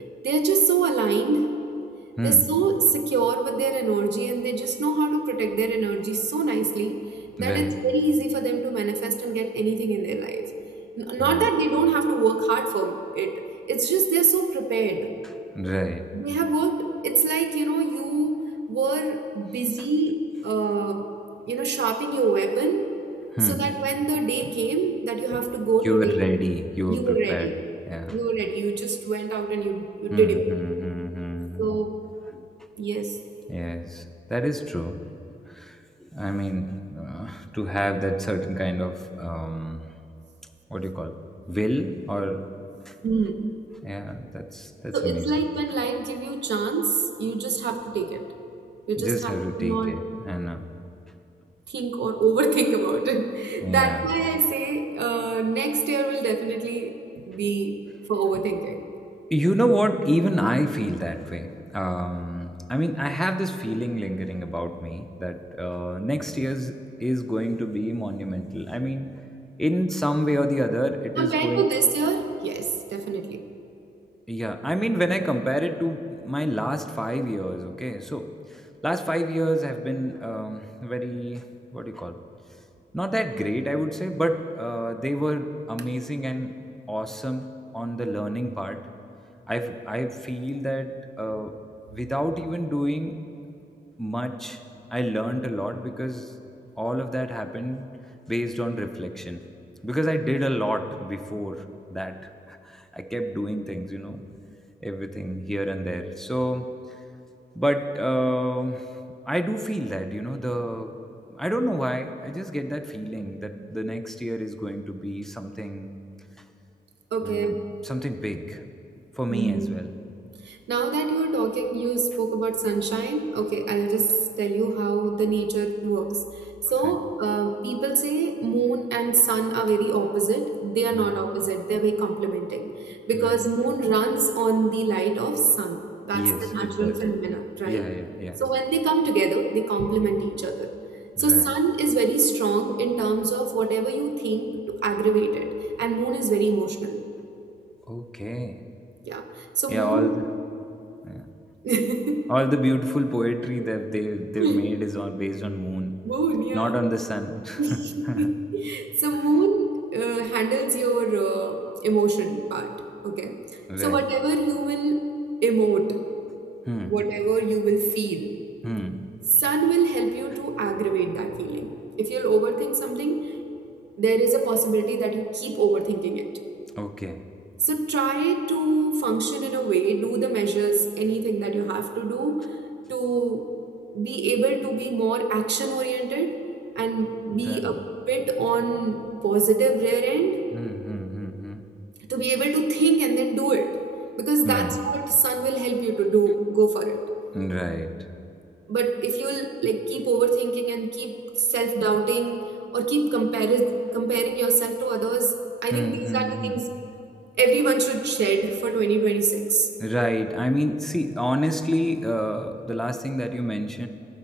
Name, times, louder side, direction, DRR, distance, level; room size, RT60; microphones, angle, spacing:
voice 1, 0.2-1.5 2.2-7.0 7.4-10.5 11.0-15.1 16.1-18.3 18.7-21.1 21.5-22.9 23.5-26.2 26.9-27.5 28.1-30.4 31.6-31.9 32.8-33.2 43.0-43.5 44.9-48.3 48.9-50.0 51.7-56.9 57.3-57.7 58.1-58.8 71.2-73.4 117.1-117.6 119.3-119.7 120.4-126.1 126.7-135.8 136.0-137.8 138.4-140.7 141.2-147.0 149.1-150.1 151.6-152.2 153.6-153.7 154.4-154.6 156.0-156.8 157.6-162.7 163.0-163.4 163.8-165.0 165.4-166.0 166.8-168.3 169.4-171.7 172.0-173.4 174.0-176.3 177.7-182.6 182.9-183.5 183.9-186.3 186.8-187.8 188.1-190.4 192.1-193.8 194.2-197.0 198.7-201.1 201.4-202.5 202.7-205.3 205.6-206.6 207.4-209.7, right 4 dB, 85° right, 7 dB, 0.6 m, -24 dB
voice 2, 2.2-2.5 7.4-7.7 11.2-11.5 15.5-16.1 19.8-19.9 23.3-23.6 25.8-27.5 27.9-28.2 30.1-31.8 32.3-32.4 33.5-35.0 35.5-39.9 40.7-41.2 41.5-42.4 42.9-43.0 43.8-45.2 49.0-50.7 53.6-54.0 59.3-69.1 69.6-71.7 74.3-81.4 81.7-82.2 82.9-86.5 86.9-88.8 89.5-91.5 91.9-93.1 94.0-94.6 94.9-96.3 96.8-97.9 98.3-99.4 99.8-101.6 101.9-104.2 104.8-106.7 107.6-108.9 109.3-110.9 111.3-115.9 117.2-117.6 117.8-118.6 119.2-120.0 126.8-126.9 130.9-131.1 133.1-133.3 136.1-137.0 137.7-138.4 141.2-141.5 147.9-148.6 149.7-150.2 151.0-151.3 152.3-156.0 156.5-158.3 163.7-164.0 166.7-166.9 168.6-169.1 176.8-177.2 187.3-187.8 190.5-191.6 194.4-194.8 197.3-197.9 205.7-206.6 209.8-213.9, equal, ahead, 8 dB, 0.4 m, -28 dB
12.0 x 6.2 x 4.3 m, 2.7 s
wide cardioid pair, 110°, 18 cm